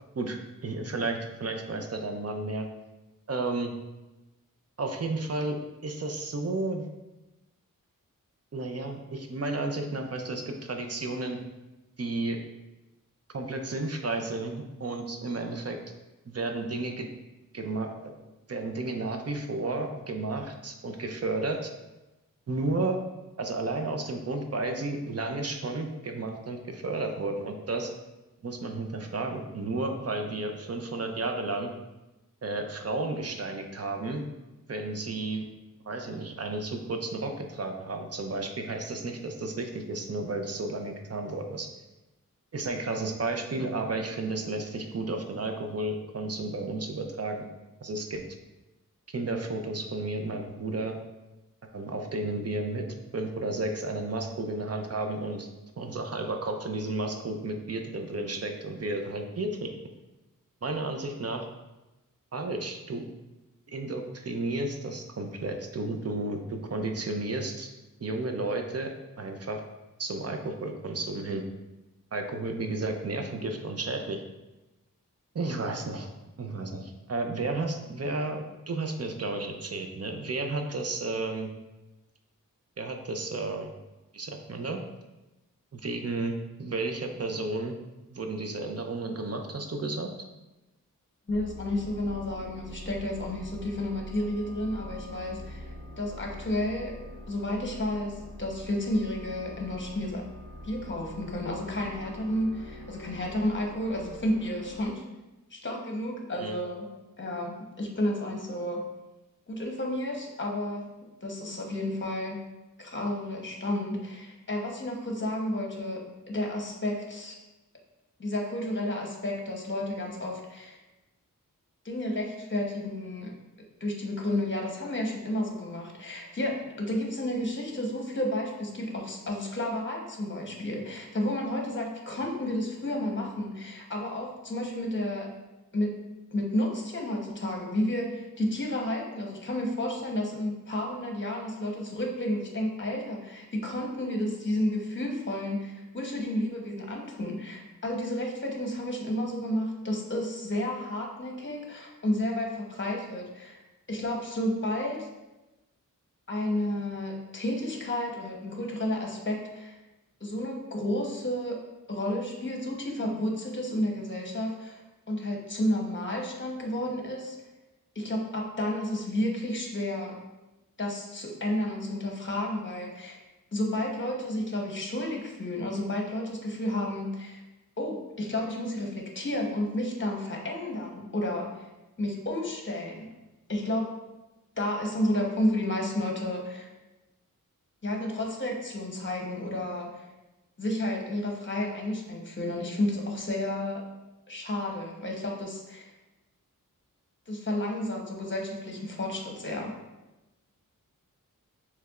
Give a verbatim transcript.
Gut, i vielleicht vielleicht weiß da dein Mann mehr. Ähm, auf jeden Fall ist das so, na ja, ich meiner Ansicht nach, weißt du, es gibt Traditionen, die komplett sinnfrei sind und im Endeffekt werden Dinge ge gemacht werden Dinge nach wie vor gemacht und gefördert, nur also allein aus dem Grund, weil sie lange schon gemacht und gefördert wurden. Und das muss man hinterfragen. Nur weil wir fünfhundert Jahre lang äh, Frauen gesteinigt haben, wenn sie, weiß ich nicht, einen zu kurzen Rock getragen haben zum Beispiel, heißt das nicht, dass das richtig ist, nur weil es so lange getan worden ist. Ist ein krasses Beispiel, aber ich finde, es lässt sich gut auf den Alkoholkonsum bei uns übertragen. Also es gibt Kinderfotos von mir und meinem Bruder, ähm, auf denen wir mit fünf oder sechs einen Maßkrug in der Hand haben und unser halber Kopf in diesem Maßkrug mit Bier drin drin steckt und wir halt Bier trinken. Meiner Ansicht nach falsch. Du indoktrinierst das komplett. Du, du, du konditionierst junge Leute einfach zum Alkoholkonsum hin. Alkohol, wie gesagt, Nervengift und schädlich. Ich weiß nicht. Ich weiß nicht. Äh, wer hast, wer, du hast mir das, glaube ich, erzählt, ne? Wer hat das, ähm, wer hat das, äh, wie sagt man da? Wegen welcher Person wurden diese Änderungen gemacht, hast du gesagt? Nee, das kann ich so genau sagen. Also ich stecke da jetzt auch nicht so tief in der Materie drin, aber ich weiß, dass aktuell, soweit ich weiß, dass vierzehn-Jährige in Deutschland Bier, Bier kaufen können. Also keinen härteren, also keinen härteren Alkohol. Also ich finde Bier ist schon stark genug. Mhm. Also ja, ich bin jetzt auch nicht so gut informiert, aber das ist auf jeden Fall gerade so der Stand. Äh, was ich noch kurz sagen wollte, der Aspekt, dieser kulturelle Aspekt, dass Leute ganz oft Dinge rechtfertigen durch die Begründung, ja, das haben wir ja schon immer so gemacht. Wir, und da gibt es in der Geschichte so viele Beispiele, es gibt auch also Sklaverei zum Beispiel, da wo man heute sagt, wie konnten wir das früher mal machen, aber auch zum Beispiel mit, der, mit, mit Nutztieren heutzutage, wie wir die Tiere halten. Also ich kann mir vorstellen, dass in ein paar hundert Jahren dass Leute zurückblicken und ich denke, Alter, wie konnten wir das diesen gefühlvollen, unschuldigen Lebewesen antun? Also diese Rechtfertigung, das haben wir schon immer so gemacht, das ist sehr hartnäckig und sehr weit verbreitet. Ich glaube, sobald eine Tätigkeit oder ein kultureller Aspekt so eine große Rolle spielt, so tief verwurzelt ist in der Gesellschaft und halt zum Normalstand geworden ist, ich glaube, ab dann ist es wirklich schwer, das zu ändern und zu hinterfragen, weil sobald Leute sich, glaube ich, schuldig fühlen oder sobald Leute das Gefühl haben, oh, ich glaube, ich muss sie reflektieren und mich dann verändern oder mich umstellen. Ich glaube, da ist dann so der Punkt, wo die meisten Leute ja halt eine Trotzreaktion zeigen oder sich halt in ihrer Freiheit eingeschränkt fühlen. Und ich finde das auch sehr schade, weil ich glaube, das, das verlangsamt so gesellschaftlichen Fortschritt sehr.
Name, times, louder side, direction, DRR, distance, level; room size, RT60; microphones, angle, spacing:
voice 1, 0.6-2.7 3.3-3.7 4.8-6.9 8.5-11.4 12.0-12.4 13.3-15.8 16.3-17.1 17.5-18.1 18.5-21.7 22.5-23.0 23.4-27.9 28.4-31.7 32.4-34.2 34.7-35.5 35.9-41.7 42.5-47.5 47.8-48.2 49.1-51.0 51.7-52.9 53.1-55.5 55.8-59.7 60.6-61.5 62.3-63.0 63.7-67.7 68.0-69.6 70.0-71.4 72.1-74.2 75.3-76.1 76.4-81.5 82.8-83.7 84.1-84.8 85.7-86.3 86.6-87.7 88.1-90.1 106.4-106.6, right 2 dB, 45° right, 4 dB, 0.6 m, -32 dB
voice 2, 91.3-96.9 97.3-100.2 100.6-105.0 105.5-106.9 107.2-108.8 109.5-110.9 111.2-112.4 112.8-117.4 118.2-120.8 121.8-123.3 123.8-135.3 135.7-135.9 136.3-153.6 153.9-155.1 156.3-159.8 160.2-161.6 161.9-164.8 165.1-167.4 167.9-170.2 170.8-173.2 173.5-177.4 177.8-181.6 182.0-183.1 183.5-183.9 184.6-186.7 187.8-190.0 190.6-193.8 194.3-195.9 197.3-199.7, left 1 dB, 35° left, 1 dB, 0.9 m, -31 dB
sound 1, 91.3-104.9, left 1 dB, 75° right, 1.4 m, -44 dB
6.5 x 3.3 x 2.4 m, 1.0 s
wide cardioid pair, 80°, 34 cm